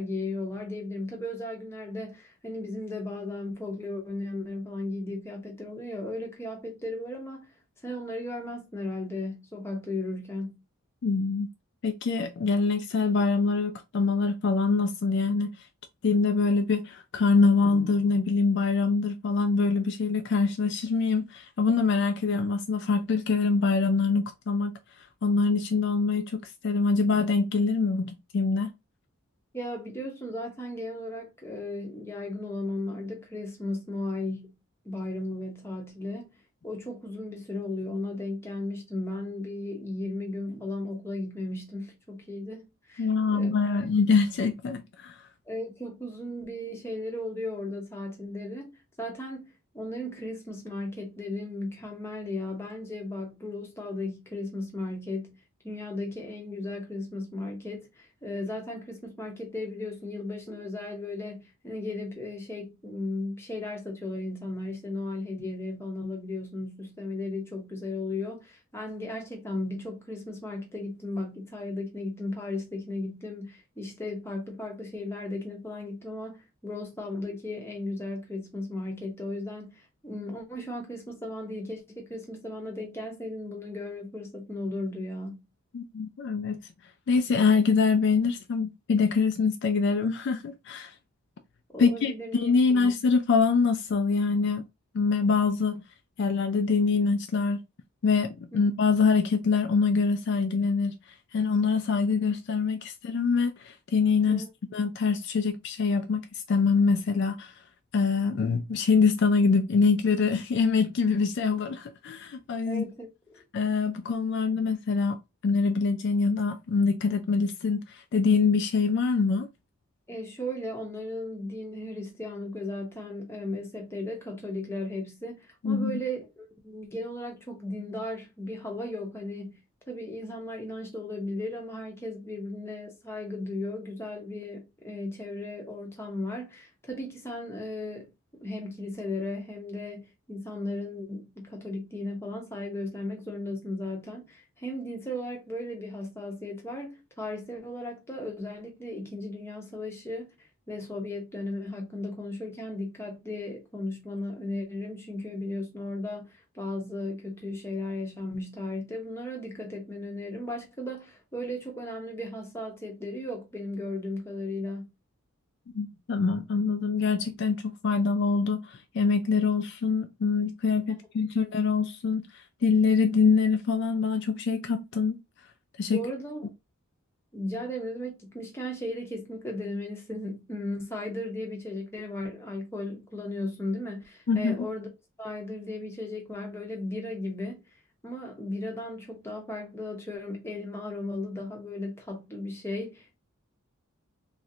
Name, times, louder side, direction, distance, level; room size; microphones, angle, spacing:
voice 1, 0.0-7.5 7.8-10.6 29.5-34.6 34.8-36.3 36.6-43.8 45.5-85.4 91.7-92.3 92.7-92.9 104.3-104.5 112.7-113.4 120.1-129.6 129.9-164.9 175.9-176.5 177.3-184.9 185.2-187.6 188.0-193.2, left 2 dB, 10° left, 0.7 m, -36 dB
voice 2, 11.0-11.5 11.8-15.5 16.0-24.7 25.2-28.7 43.0-45.2 85.7-86.6 87.1-90.9 91.8-94.6 94.9-95.8 96.2-97.6 98.0-100.9 101.3-104.4 104.7-107.5 107.9-112.8 113.5-115.2 115.4-119.5 125.6-126.0 165.7-172.3 172.6-175.2 175.8-176.0 184.3-184.5, left 4 dB, 50° left, 0.3 m, -24 dB
3.1 x 2.5 x 2.6 m
head